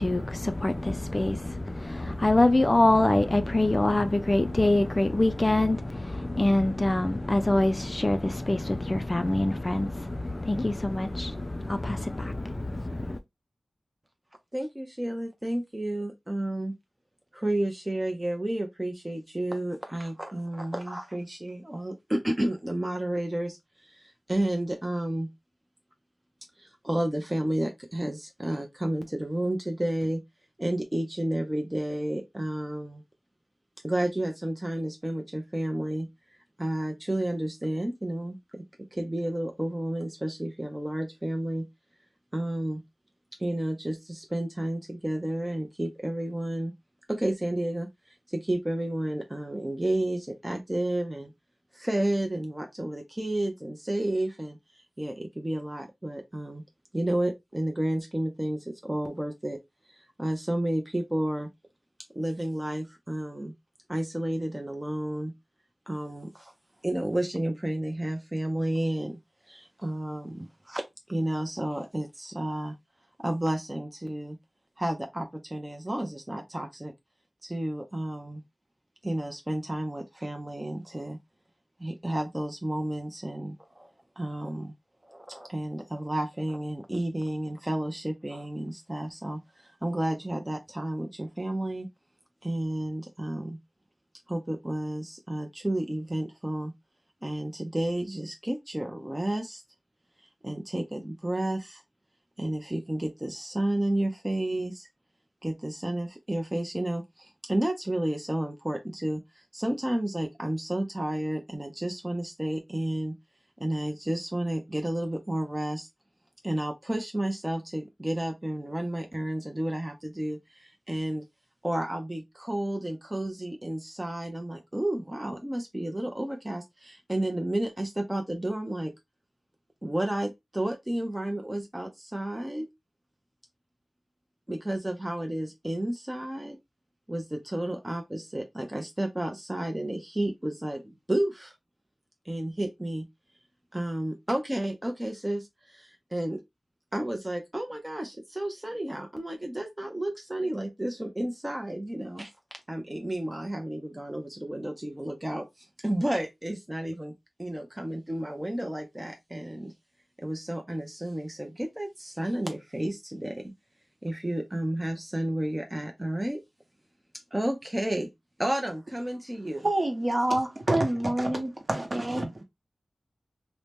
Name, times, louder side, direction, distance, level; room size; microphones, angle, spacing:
voice 1, 0.0-13.2, left 2 dB, 30° left, 0.3 m, -25 dB
voice 2, 14.5-16.7 17.3-25.3 26.6-30.2 30.6-33.0 33.8-36.1 36.6-38.6 38.9-41.7 42.3-42.8 43.4-46.7 47.1-47.9 48.3-51.3 51.7-54.6 55.0-56.6 56.9-59.6 60.0-61.5 62.1-63.5 63.9-65.3 65.9-66.5 66.8-69.2 69.5-70.8 71.1-72.8 73.2-74.4 74.8-76.9 77.4-78.4 79.0-81.2 81.8-83.9 84.2-84.7 85.1-91.9 92.4-93.6 94.3-96.7 97.2-99.6 100.4-101.8 102.4-104.9 105.4-113.2 113.6-115.9 116.4-121.2 121.6-128.9 129.8-132.7 134.5-136.6 137.1-141.5 142.3-143.1 143.7-146.4 146.9-152.3 152.7-157.1 157.4-159.7 160.2-163.5 164.0-166.4 167.3-168.1 168.4-169.7, right 1 dB, 20° right, 0.5 m, -31 dB
voice 3, 169.6-172.3, right 1 dB, 45° right, 1.0 m, -26 dB
2.8 x 2.1 x 3.2 m
wide cardioid pair, 55°, 0 cm